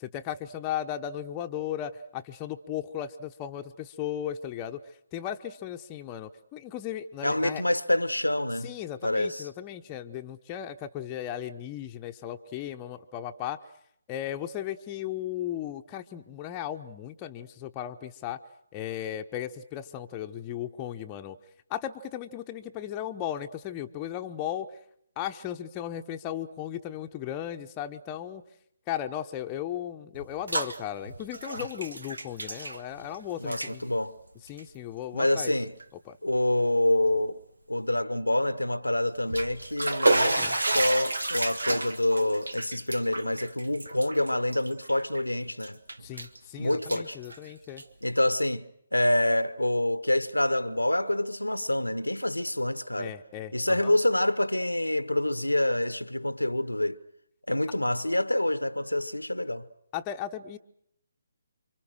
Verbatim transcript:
Você tem aquela questão da, da, da nuvem voadora, a questão do porco lá que se transforma em outras pessoas, tá ligado? Tem várias questões assim, mano. Inclusive, na, é na... muito mais pé no chão, né? Sim, exatamente, Parece. exatamente. É, não tinha aquela coisa de alienígena e sei lá o quê, papapá. É, você vê que o. Cara, que na real, muito anime, se você parar pra pensar, é, pega essa inspiração, tá ligado? De Wukong, mano. Até porque também tem muito anime que pega de Dragon Ball, né? Então você viu, pegou de Dragon Ball, a chance de ser uma referência ao Wukong também é muito grande, sabe? Então. Cara, nossa, eu, eu, eu, eu adoro, cara. Inclusive tem um jogo do, do Kong, né? Era, era uma boa também. Nossa, muito bom. Sim, sim, eu vou, vou atrás. Assim, Opa. O, o Dragon Ball, né, tem uma parada também que o ator do. Eles se inspiram nele, mas é que o Wukong é uma lenda muito forte no Oriente, né? Sim, sim, muito exatamente, forte. exatamente, é. Então, assim, é, o que é inspirado no Dragon Ball é a coisa da transformação, né? Ninguém fazia isso antes, cara. É, é. Isso uh-huh. é revolucionário pra quem produzia esse tipo de conteúdo, velho. É muito massa. E até hoje, né? Quando você assiste, é legal. Até, até,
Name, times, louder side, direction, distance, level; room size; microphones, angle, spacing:
voice 1, 0.0-4.8 5.1-7.6 8.6-13.6 14.1-18.4 18.7-21.4 21.7-24.7 25.2-28.4 28.9-33.8 34.4-35.5 36.0-36.2 40.4-40.6 46.0-47.8 53.0-54.0 59.9-60.6, left 10 dB, 20° left, 1.0 m, -36 dB
voice 2, 7.2-8.7 9.0-9.4 33.4-34.1 35.1-35.7 36.2-37.4 37.7-45.8 46.6-47.2 48.0-48.7 48.9-53.1 53.5-57.0 57.5-59.6, left 1 dB, 90° left, 1.1 m, -27 dB
Bathtub (filling or washing), 30.1-30.8 31.1-33.2 33.4-33.7 34.5-34.6 35.3-35.4 35.8-35.9 39.1-45.2 45.6-46.4 46.7-48.0, right 2 dB, 75° right, 1.6 m, -30 dB
29.0 x 25.0 x 6.4 m
figure-of-eight pair, 140°, 0 cm